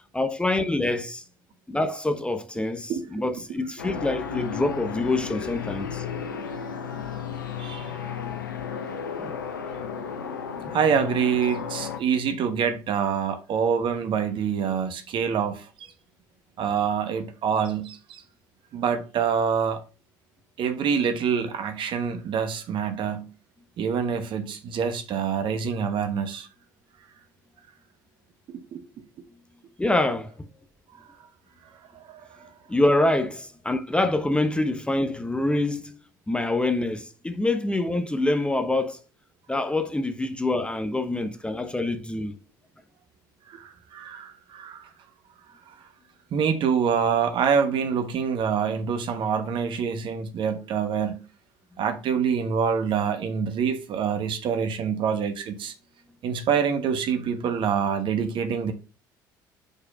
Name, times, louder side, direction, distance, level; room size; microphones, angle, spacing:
voice 1, 0.1-1.2 1.7-6.0 9.2-9.4 29.8-30.3 32.7-35.9 36.3-39.0 39.5-42.4, left 2 dB, 10° left, 0.9 m, -25 dB
sound 1, 3.8-12.0, left 7 dB, 85° left, 0.8 m, -33 dB
voice 2, 7.6-7.9 10.7-15.7 16.6-18.2 18.7-19.8 20.6-23.3 23.8-26.5 28.5-28.8 31.9-32.5 43.5-44.9 45.7-45.8 46.3-51.2 51.8-55.7 56.2-58.7, right 7 dB, 50° right, 1.2 m, -26 dB
5.2 x 4.2 x 5.4 m
hypercardioid pair, 60°, 10 cm